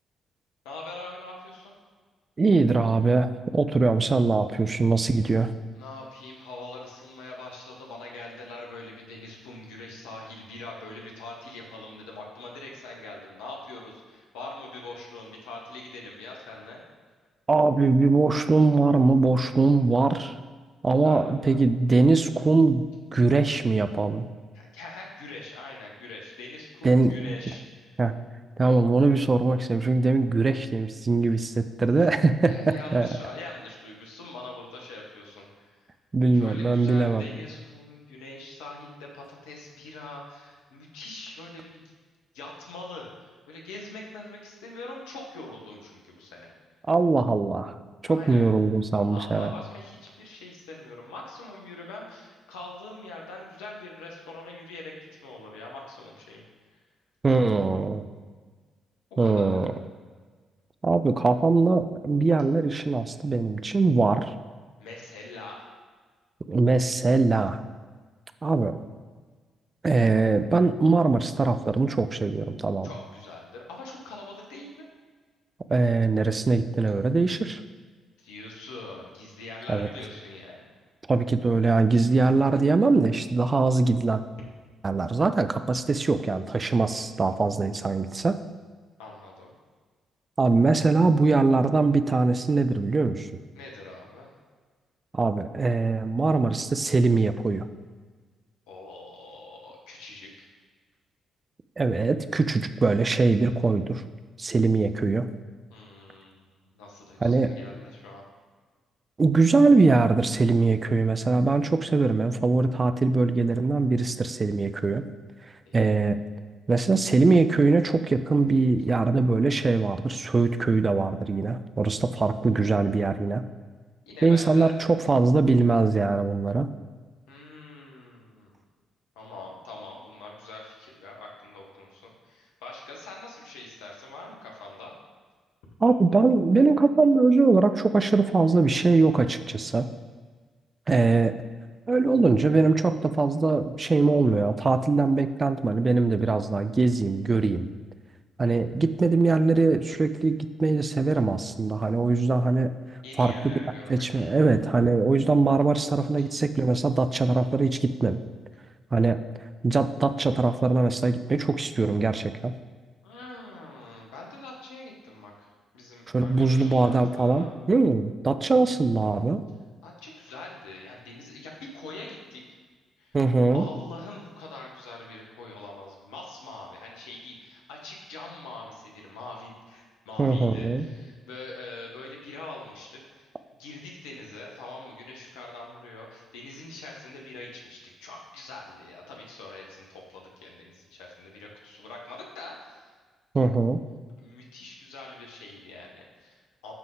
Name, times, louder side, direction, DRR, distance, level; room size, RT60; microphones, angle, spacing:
voice 1, 0.6-1.7 5.7-16.8 21.0-21.2 24.5-28.1 31.5-31.6 32.5-36.0 36.3-41.9 42.3-46.5 48.0-48.4 49.1-56.4 56.7-56.8 59.2-59.7 64.8-65.7 72.8-74.8 78.2-80.8 89.0-89.5 93.5-94.3 98.7-100.5 105.7-108.2 115.7-116.0 124.1-124.7 127.3-128.5 129.1-134.9 153.0-154.3 156.2-156.3 163.0-167.5 169.8-172.4 173.0-173.2 173.5-183.3 183.6-192.9 194.2-196.7, left 2 dB, 75° left, 0 dB, 1.1 m, -43 dB
voice 2, 2.4-5.5 17.5-20.3 20.8-22.8 23.1-24.3 26.8-27.1 28.0-28.1 28.6-33.1 36.1-37.2 46.9-47.8 48.1-49.5 57.2-58.0 59.2-59.7 60.8-64.3 66.5-67.6 68.4-68.8 69.8-72.9 75.7-77.6 79.7-79.9 81.1-84.2 84.8-88.4 90.4-93.3 95.1-97.6 101.8-104.0 104.4-105.3 107.2-107.5 109.2-115.1 115.7-116.2 116.7-123.4 124.2-126.7 135.8-139.9 140.9-141.3 141.9-147.7 148.4-152.7 153.2-153.5 153.9-158.2 158.9-159.2 159.6-162.5 166.1-169.4 173.1-173.7 180.2-180.9 193.3-193.8, right 3 dB, 35° right, 10 dB, 0.4 m, -22 dB
10.5 x 3.7 x 3.8 m, 1.5 s
hypercardioid pair, 40°, 0 cm